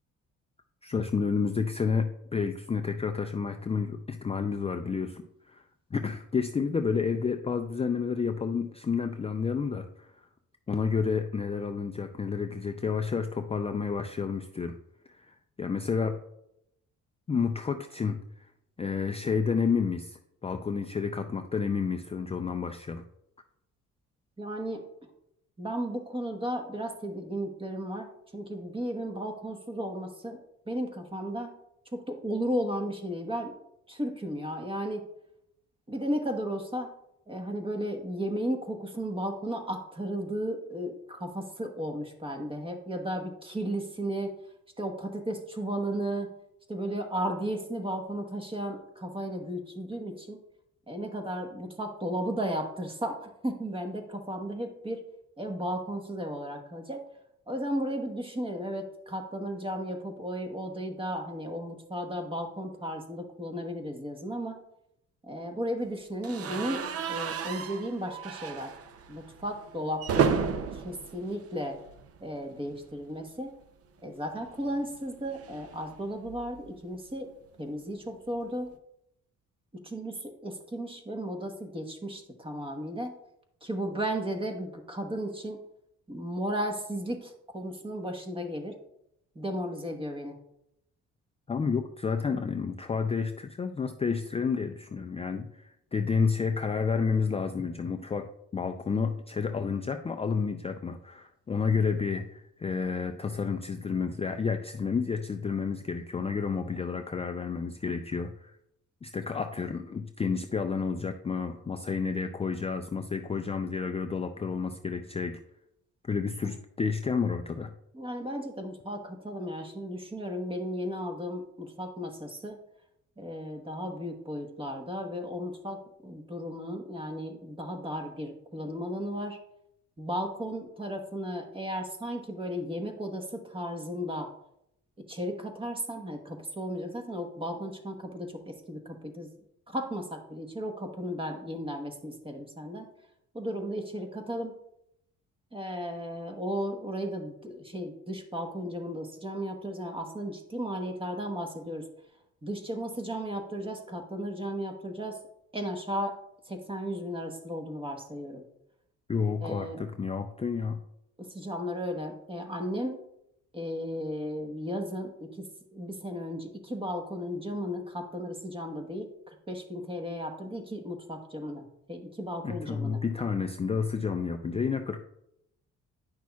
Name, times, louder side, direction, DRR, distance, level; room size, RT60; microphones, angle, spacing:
voice 1, 0.8-5.6 5.9-10.1 10.7-14.8 15.1-16.2 17.3-18.5 18.8-23.0 91.5-108.5 109.0-115.4 116.0-117.7 159.1-160.8 172.4-175.0, left 5 dB, 20° left, 6 dB, 0.4 m, -30 dB
voice 2, 24.4-24.9 25.6-30.4 30.7-31.5 31.9-33.5 33.9-35.0 35.9-36.9 37.3-44.3 44.8-46.3 46.7-50.4 50.9-55.0 55.4-57.0 57.5-64.6 65.2-68.7 69.1-71.8 72.2-73.5 74.0-77.3 77.6-78.7 79.7-83.2 83.6-85.6 86.1-88.8 89.3-90.4 117.9-122.6 123.2-129.4 130.0-134.3 135.1-139.3 139.7-142.9 143.3-144.6 145.5-151.9 152.4-155.2 155.5-156.1 156.4-158.4 159.4-159.8 161.2-163.0 163.5-165.5 165.7-169.1 169.5-173.0, equal, 15° right, 4 dB, 1.2 m, -35 dB
sound 1, 66.2-72.3 72.6-72.8 73.0-73.1 74.4-76.7, right 6 dB, 50° right, 0.6 m, -33 dB
9.6 x 6.0 x 2.3 m, 0.79 s
cardioid pair, 90°, 30 cm